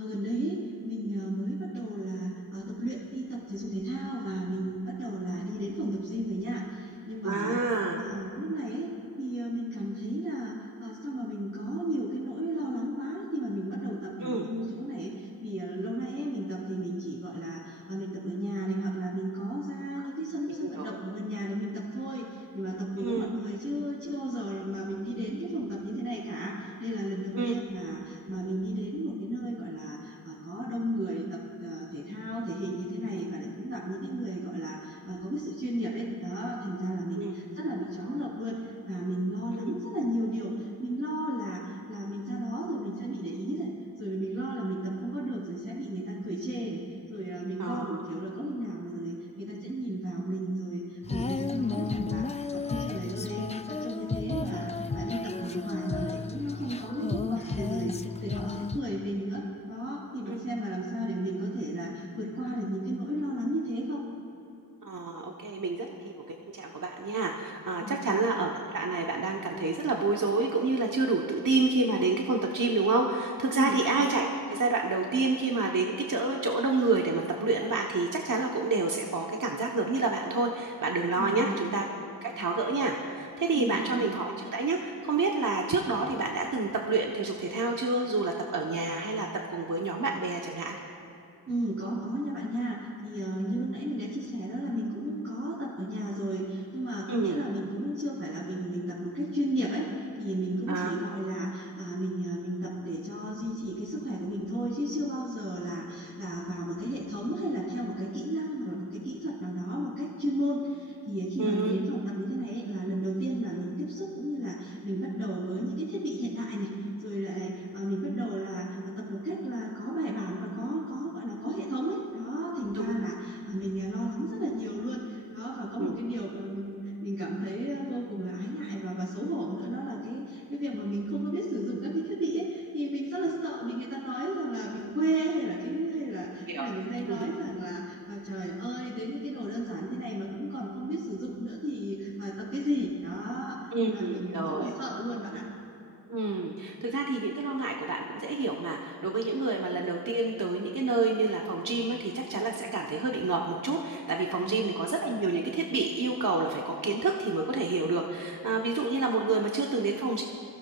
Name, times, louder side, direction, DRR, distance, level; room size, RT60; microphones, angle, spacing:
voice 1, 0.0-7.6 7.9-8.9 9.2-43.7 43.9-59.4 59.7-64.0 67.8-68.0 73.5-73.8 81.2-81.5 83.5-83.8 91.5-145.4 154.4-154.7, right 1 dB, 35° right, -8 dB, 3.4 m, -33 dB
voice 2, 7.2-8.0 14.2-14.5 20.0-20.1 20.5-20.9 23.0-23.3 27.3-27.5 37.2-37.3 39.5-39.7 47.6-48.1 60.3-60.4 64.8-81.8 82.2-90.8 97.1-97.4 100.7-100.9 111.4-111.7 122.7-122.9 125.8-126.0 136.5-136.7 137.1-137.3 143.7-144.7 146.1-160.2, right 3 dB, 55° right, 0 dB, 1.0 m, -29 dB
Female singing, 51.0-58.8, left 4 dB, 20° left, 0.3 m, -33 dB
25.0 x 15.0 x 2.3 m, 2.9 s
wide cardioid pair, 70°, 38 cm